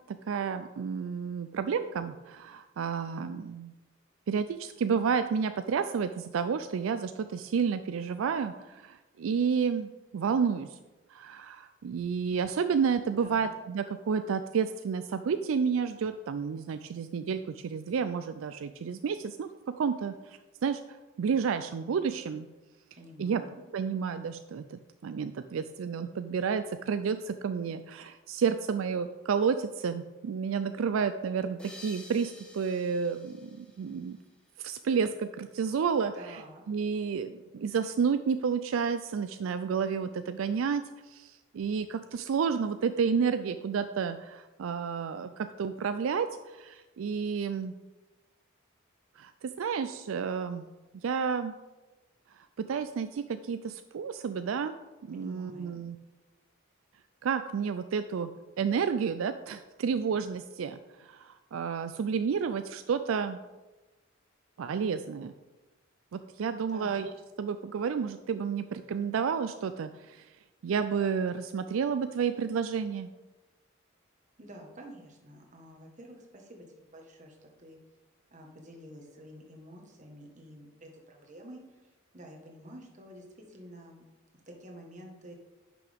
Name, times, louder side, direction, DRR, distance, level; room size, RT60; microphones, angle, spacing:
voice 1, 0.1-3.7 4.3-10.7 11.1-19.5 19.8-20.8 21.2-22.5 23.2-23.4 23.7-34.2 34.6-36.1 36.7-47.7 49.2-50.7 51.0-51.5 52.6-54.8 55.1-56.0 57.2-58.3 58.6-63.4 64.6-65.3 66.1-67.1 67.4-70.2 70.6-73.1, right 6 dB, 75° right, 10 dB, 0.4 m, -31 dB
voice 2, 13.2-13.5 22.9-23.6 36.1-36.6 55.1-55.8 66.7-67.0 74.4-77.8 78.3-84.0 84.5-85.4, equal, 35° right, 1 dB, 1.4 m, -49 dB
sound 1, 31.6-34.7, left 1 dB, 5° left, 1.1 m, -51 dB
10.0 x 6.1 x 3.5 m, 1.1 s
head